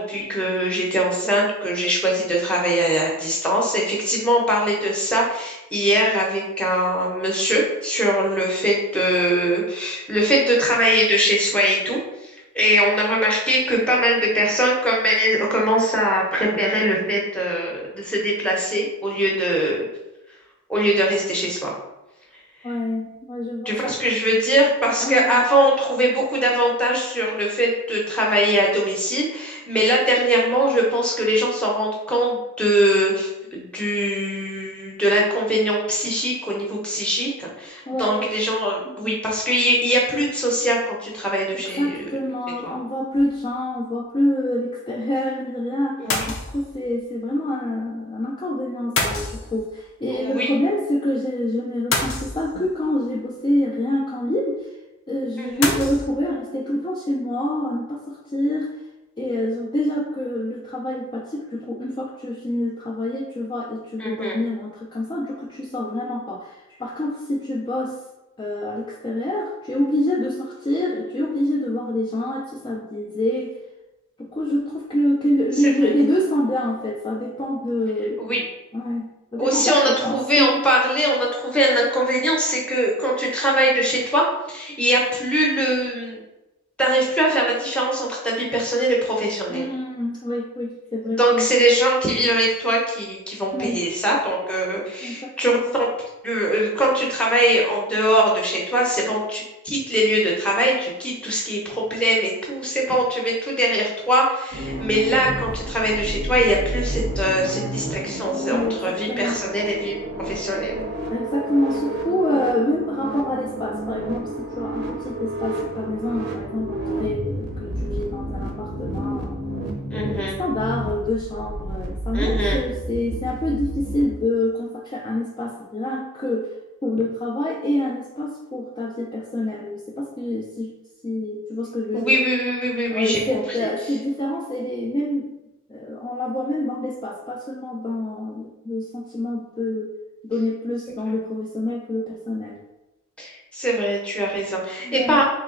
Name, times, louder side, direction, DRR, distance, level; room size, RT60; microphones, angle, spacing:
voice 1, 0.0-19.9 20.7-21.7 23.7-42.1 42.6-42.8 46.0-46.2 50.1-50.5 55.4-55.8 64.0-64.4 75.8-75.9 78.2-78.4 79.4-86.2 86.8-89.6 91.0-95.9 96.2-110.7 119.9-120.4 122.1-122.6 131.9-133.7 141.0-141.1 143.2-145.2, right 1 dB, 5° left, -3 dB, 0.7 m, -21 dB
voice 2, 22.6-24.0 24.9-25.4 37.9-38.3 38.8-39.2 41.5-54.7 55.1-58.8 59.2-68.0 68.4-73.6 74.2-78.2 78.7-80.6 89.5-91.5 93.5-93.8 95.0-95.6 107.4-107.8 108.5-109.4 111.1-119.4 119.9-126.5 126.8-130.8 131.0-132.2 132.9-135.3 135.7-139.9 140.2-142.6 144.8-145.2, left 1 dB, 20° left, -2 dB, 0.3 m, -26 dB
sound 1, 43.2-43.4 46.1-46.8 49.0-49.9 51.9-52.8 55.6-56.1, left 3 dB, 60° left, 0.6 m, -26 dB
sound 2, 104.5-124.0, right 1 dB, 50° right, 0.6 m, -30 dB
3.2 x 2.9 x 3.7 m, 0.99 s
head